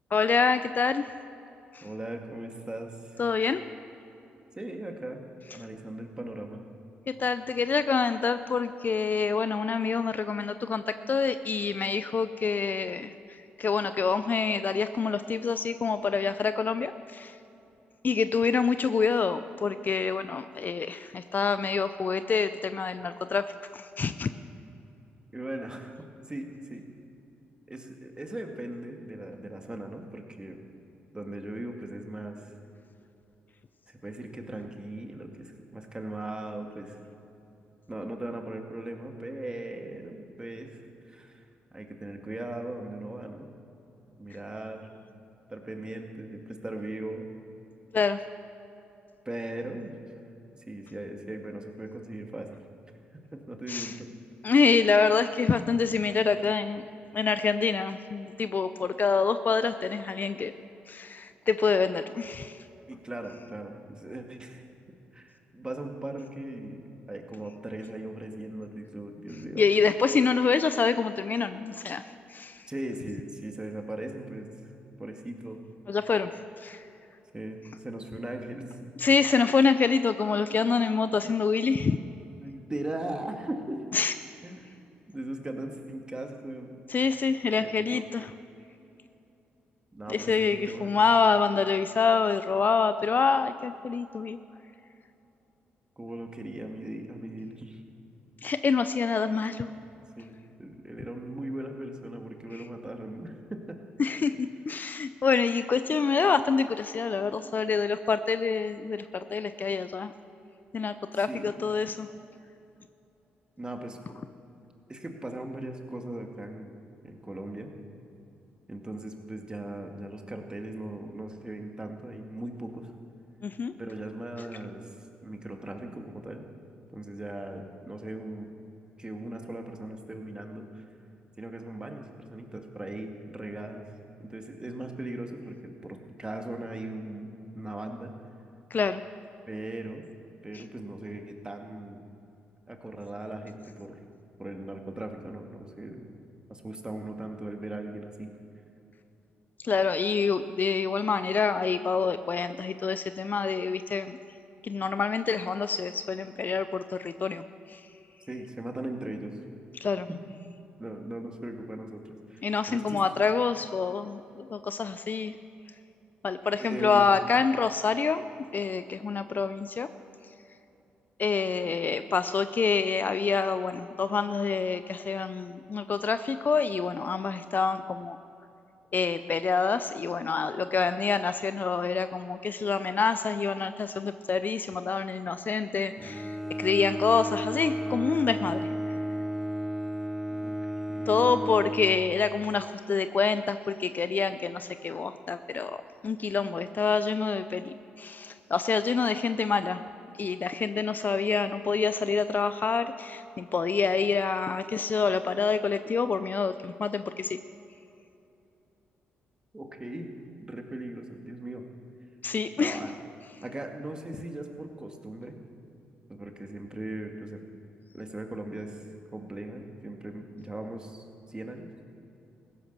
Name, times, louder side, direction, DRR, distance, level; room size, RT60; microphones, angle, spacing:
voice 1, 0.1-1.0 1.7-1.8 3.2-3.6 7.1-13.1 13.6-17.3 18.0-23.5 23.7-24.3 47.9-48.2 53.7-53.9 54.4-56.9 57.1-60.5 60.9-62.6 69.6-72.0 72.3-72.6 75.9-76.3 76.6-76.8 79.0-82.0 83.9-84.1 86.9-88.3 90.1-94.4 98.4-99.7 104.0-110.1 110.7-112.1 123.4-123.7 138.7-139.0 149.6-154.2 154.6-157.4 157.7-157.8 159.8-160.1 162.4-165.4 166.2-168.2 168.5-169.9 171.2-178.2 178.9-188.7 191.1-195.8 196.0-199.8 200.2-207.4 212.2-212.8, left 5 dB, 45° left, 12 dB, 0.6 m, -27 dB
voice 2, 1.8-3.2 4.6-6.6 25.3-26.8 27.7-30.6 31.1-32.5 33.9-37.0 37.9-40.8 41.1-41.4 41.7-43.5 44.2-44.9 45.5-47.3 49.3-49.9 50.7-52.6 53.1-54.1 62.9-64.6 65.1-69.7 72.7-74.5 75.0-75.6 77.3-78.9 81.2-81.4 82.4-83.8 84.4-84.7 85.1-86.8 87.6-88.0 89.9-90.9 96.0-97.8 100.2-103.8 111.2-111.6 113.6-114.0 114.9-116.7 117.0-117.7 118.7-122.9 123.8-124.9 125.2-126.4 126.9-128.5 129.0-130.8 131.4-133.8 134.2-137.3 137.5-138.1 139.5-140.1 140.4-142.1 142.7-144.0 144.4-146.1 146.5-148.3 158.3-159.4 160.8-163.0 166.6-167.1 190.3-190.5 190.9-191.5 209.5-211.6 212.6-212.9 213.4-215.4 216.1-217.4 217.9-221.7, right 1 dB, 20° right, 3 dB, 2.2 m, -39 dB
Bowed string instrument, 186.0-192.7, equal, ahead, 0.3 m, -33 dB
15.5 x 11.0 x 6.8 m, 2.8 s
supercardioid pair, 60°, 4 cm